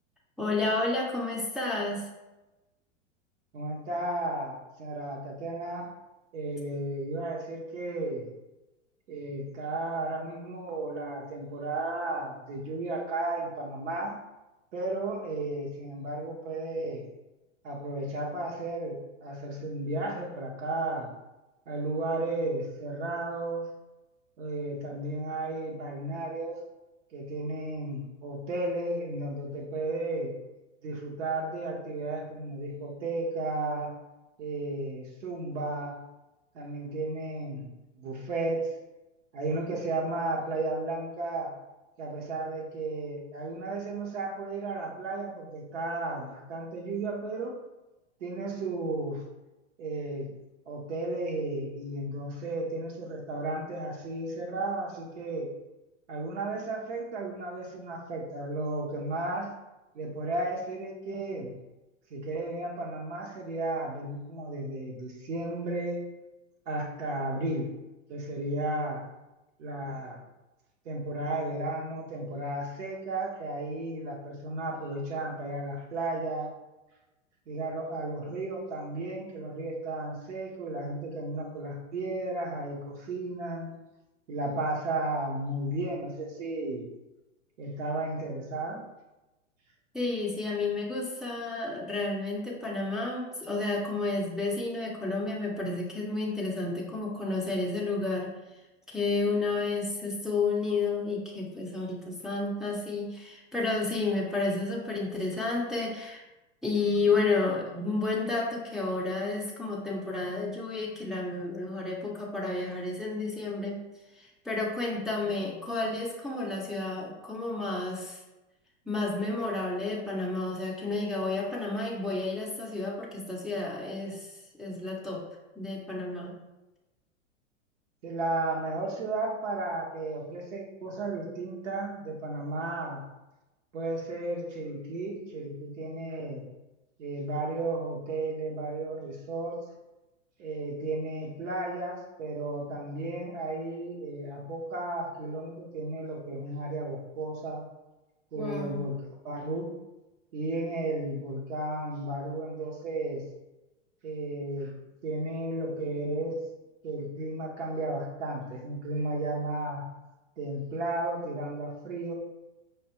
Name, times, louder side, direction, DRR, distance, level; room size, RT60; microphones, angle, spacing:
voice 1, 0.4-2.1 89.9-98.3 98.9-106.2 106.6-113.8 114.2-118.2 118.9-124.3 124.6-125.2 125.6-126.3 148.4-148.8, left 3 dB, ahead, -5 dB, 0.5 m, -31 dB
voice 2, 3.5-5.9 6.3-8.3 9.1-14.1 14.7-17.0 17.6-21.1 21.7-23.7 24.4-26.6 27.1-30.3 30.8-33.9 34.4-36.0 36.5-38.7 39.3-41.5 42.0-47.5 48.2-49.2 49.8-50.3 50.7-55.5 56.1-59.5 59.9-61.6 62.1-66.1 66.7-67.7 68.1-69.0 69.6-70.2 70.8-76.5 77.5-83.7 84.3-86.9 87.6-88.8 128.0-133.0 133.7-136.5 137.0-139.6 140.4-147.6 148.3-149.0 149.2-149.7 150.3-153.2 154.0-154.8 155.0-156.4 156.8-159.8 160.4-162.1, right 2 dB, 65° right, 0 dB, 1.2 m, -34 dB
5.0 x 2.4 x 3.1 m, 1.0 s
hypercardioid pair, 115°, 38 cm